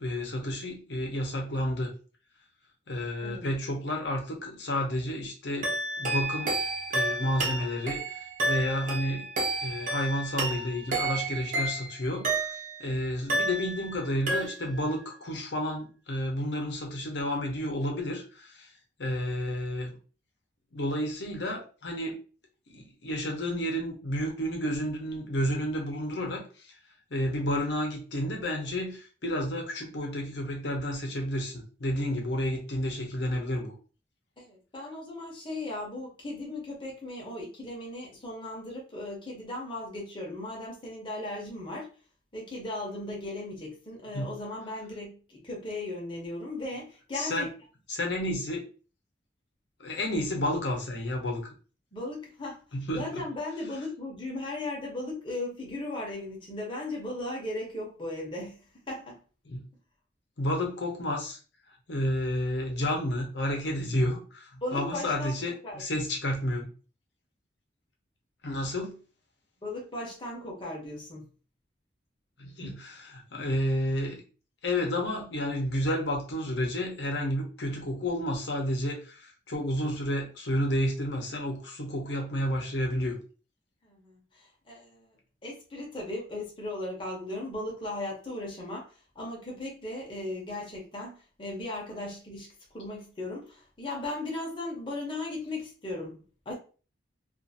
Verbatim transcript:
e, satışı e, yasaklandı. E, pet Hmm. shop'lar artık sadece işte bakım e, malzemeleri veya hani e, hayvan sağlığıyla ilgili araç gereçler satıyor. E, bir de bildiğim kadarıyla işte balık, kuş falan e, bunların satışı devam ediyor olabilir. E, Dolayısıyla hani yaşadığın yerin büyüklüğünü gözünün, göz önünde bulundurarak e, bir barınağa gittiğinde bence biraz daha küçük boyuttaki köpeklerden seçebilirsin. Dediğin gibi oraya gittiğinde şekillenebilir bu. Evet, ben o zaman şey ya bu kedi mi köpek mi o ikilemini sonlandırıp e, kediden vazgeçiyorum. Madem senin de alerjin var ve kedi aldığımda gelemeyeceksin. e, o zaman ben direkt köpeğe yönleniyorum ve gerçek Sen sen en iyisi en iyisi balık al sen ya balık. balık. Ha, zaten ben de balık burcuyum. Her yerde balık e, figürü var evin içinde. Bence balığa gerek yok bu evde. Balık kokmaz, e, canlı, hareket ediyor Balık ama baştan sadece kokar. ses çıkartmıyor. Nasıl? Balık baştan kokar diyorsun. Eee, evet ama yani güzel baktığın sürece herhangi bir kötü koku olmaz. Sadece çok uzun süre suyunu değiştirmezsen o su koku yapmaya başlayabiliyor. Hı hı. Eee, espri tabii, espri olarak algılıyorum. Balıkla hayatta uğraşamam. Ama köpekle eee, gerçekten eee, bir arkadaşlık ilişkisi kurmak istiyorum. Ya ben birazdan barınağa gitmek istiyorum.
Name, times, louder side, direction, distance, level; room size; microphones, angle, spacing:
voice 1, 0.0-1.9 2.9-6.6 6.9-9.3 9.6-12.5 12.8-18.7 19.0-20.0 20.7-22.2 22.7-26.7 27.1-33.7 44.1-44.3 47.1-47.5 47.9-48.6 49.8-51.5 52.7-53.2 59.5-59.6 60.4-61.4 61.9-66.7 68.4-69.0 72.4-74.2 74.6-83.2, equal, 75° left, 0.8 m, -31 dB
sound 1, 5.6-12.9 13.3-14.0 14.3-14.9, right 2 dB, 45° right, 0.7 m, -31 dB
voice 2, 34.4-41.9 42.3-47.5 51.9-52.6 52.9-59.2 64.6-65.4 65.6-65.8 69.6-71.2 72.6-72.7 83.8-85.1 85.4-88.9 89.1-92.5 92.7-96.5, left 2 dB, 25° left, 0.8 m, -37 dB
2.5 x 2.5 x 2.6 m
head